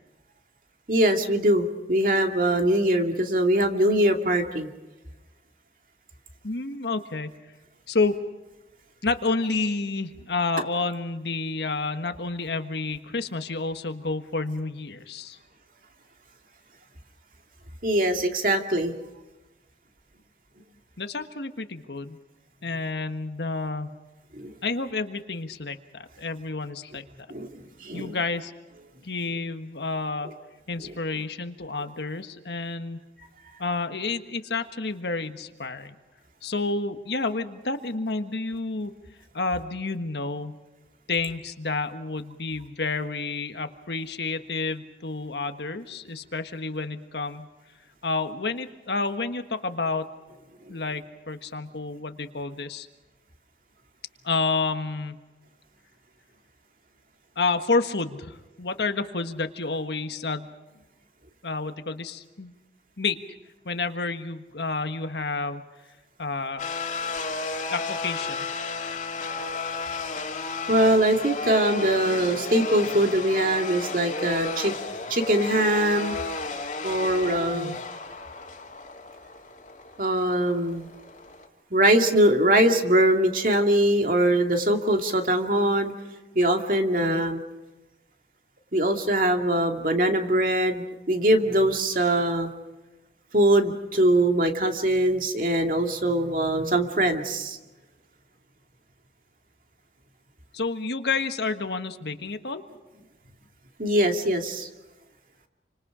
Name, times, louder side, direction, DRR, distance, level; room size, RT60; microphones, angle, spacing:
voice 1, 0.9-4.7 17.8-18.9 24.3-24.5 27.3-28.2 70.7-74.7 75.1-76.1 76.8-77.8 80.0-80.9 81.7-85.9 86.4-87.4 88.7-92.5 93.3-97.6 103.8-104.7, right 1 dB, 50° right, 4 dB, 2.3 m, -22 dB
voice 2, 6.4-7.3 7.9-8.2 9.0-15.4 21.0-22.2 22.6-23.9 24.6-27.0 27.9-28.5 29.0-30.3 30.7-33.0 33.6-36.0 36.4-38.9 39.3-40.6 41.1-47.5 48.0-50.1 50.7-52.9 54.2-55.2 57.3-60.5 61.4-62.5 63.0-63.2 63.6-65.6 66.2-66.6 67.7-68.4 77.5-77.8 87.0-87.2 96.6-96.7 100.5-102.6, left 3 dB, 75° left, 8 dB, 1.5 m, -29 dB
sound 1, 66.6-81.5, left 3 dB, 45° left, 2.7 m, -33 dB
29.5 x 25.5 x 5.0 m, 1.1 s
head